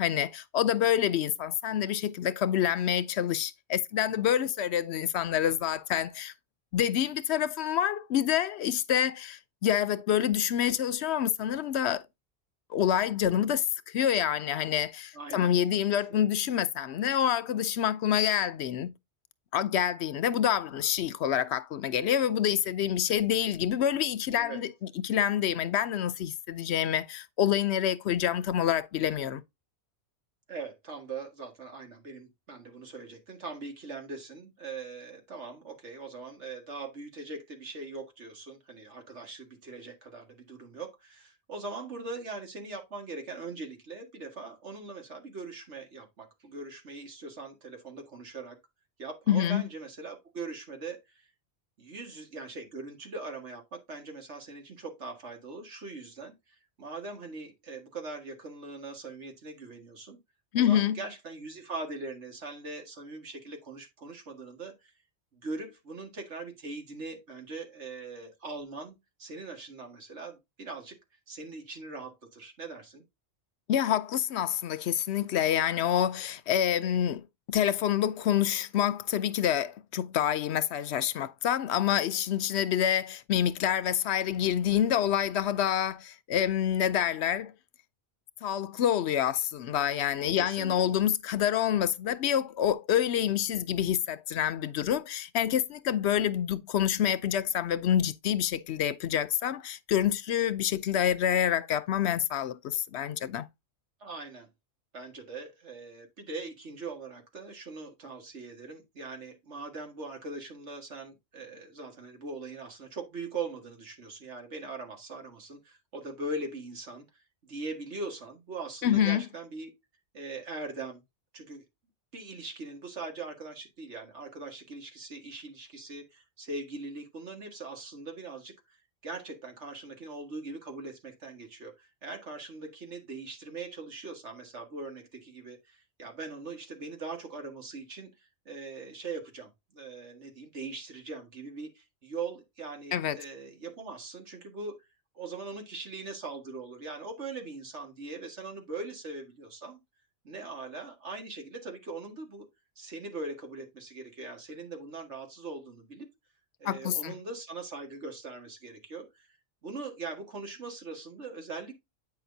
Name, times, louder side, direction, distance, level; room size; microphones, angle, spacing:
voice 1, 0.0-6.3 6.7-12.0 12.7-18.9 19.5-29.4 49.3-49.7 60.5-61.0 73.7-87.5 88.4-103.5 118.8-119.3 142.9-143.2 156.6-157.2, left 10 dB, 75° left, 0.9 m, -27 dB
voice 2, 15.1-15.5 24.3-24.6 30.5-48.6 49.0-51.3 51.8-60.2 60.6-64.9 65.3-68.9 69.2-71.0 71.3-73.0 90.4-91.0 104.0-104.5 104.9-117.1 117.5-119.7 120.1-121.0 121.3-121.6 122.1-128.5 129.0-138.1 138.5-144.8 145.2-149.8 150.2-152.5 152.8-156.1 156.6-159.3 159.6-161.8, right 3 dB, 85° right, 2.1 m, -41 dB
8.8 x 5.7 x 2.6 m
omnidirectional pair, 1.2 m